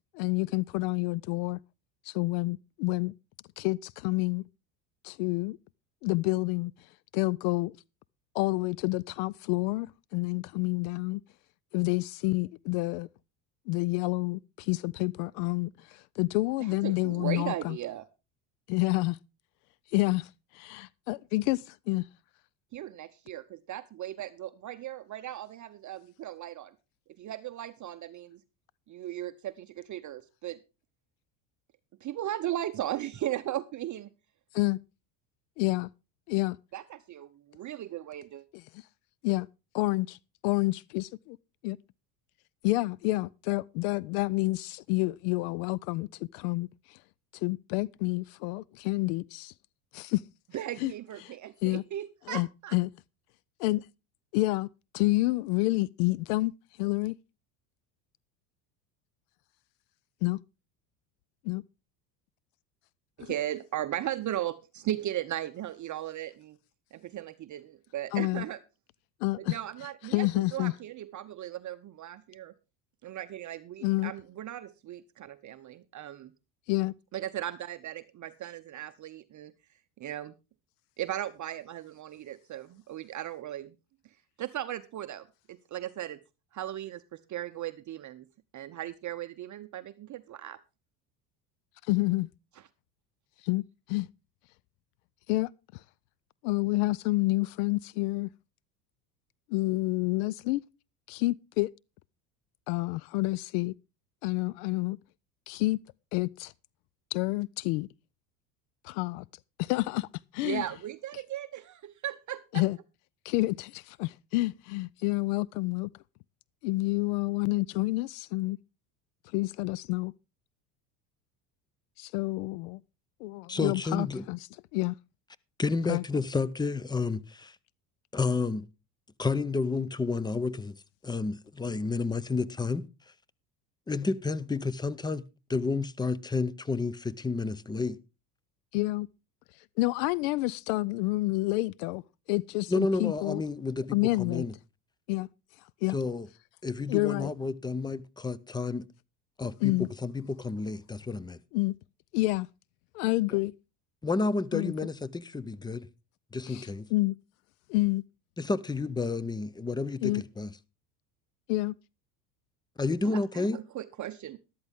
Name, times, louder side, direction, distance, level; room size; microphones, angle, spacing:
voice 1, 0.1-1.6 2.0-3.1 3.6-4.4 5.0-5.6 6.0-6.7 7.1-7.8 8.3-11.2 11.7-13.1 13.7-17.8 18.7-19.2 19.9-22.1 34.5-34.8 35.6-35.9 36.3-36.6 38.5-38.8 39.2-39.5 39.7-40.2 40.4-41.4 41.6-41.8 42.6-47.0 47.3-49.5 49.9-50.2 50.8-50.9 51.2-51.3 51.6-51.8 52.3-52.9 53.6-53.9 54.3-54.7 54.9-56.5 56.8-57.1 60.2-60.4 61.4-61.6 63.2-63.3 68.1-68.4 69.2-69.6 70.1-70.7 73.8-74.1 76.7-76.9 91.9-92.3 93.4-93.6 93.9-94.1 95.3-95.8 96.4-98.3 99.5-100.6 101.1-101.7 102.7-103.7 104.2-105.0 105.5-105.8 106.1-106.5 107.1-107.9 108.8-109.3 109.6-110.6 112.5-112.8 113.2-115.9 116.6-118.6 119.3-120.1 122.0-122.8 123.2-124.5 124.7-125.0 125.9-126.0 138.7-139.1 139.8-142.0 142.3-143.4 143.9-144.5 145.1-145.3 145.8-146.0 146.9-147.3 149.6-149.9 151.5-151.7 152.1-152.5 152.9-153.5 154.5-154.7 156.5-157.2 157.7-158.0 160.0-160.2 161.5-161.7, left 21 dB, 65° left, 0.5 m, -29 dB
voice 2, 16.8-18.0 22.7-26.7 27.2-28.4 28.9-30.6 32.0-34.1 36.7-38.4 50.5-52.7 63.2-66.6 66.9-68.6 69.4-72.5 73.0-76.3 77.1-79.5 80.0-80.3 81.0-83.7 84.4-86.2 86.5-88.3 88.5-90.6 110.4-112.6 163.0-164.4, right 12 dB, 35° right, 0.8 m, -37 dB
voice 3, 123.5-124.2 125.6-127.6 128.1-128.6 129.2-130.7 131.0-132.9 133.9-135.2 135.5-138.0 142.7-144.5 145.9-146.3 146.6-148.8 149.4-151.4 154.0-155.9 156.3-156.9 158.4-160.5 162.8-163.6, left 3 dB, 10° left, 0.6 m, -30 dB
13.0 x 12.5 x 3.5 m
hypercardioid pair, 85°, 49 cm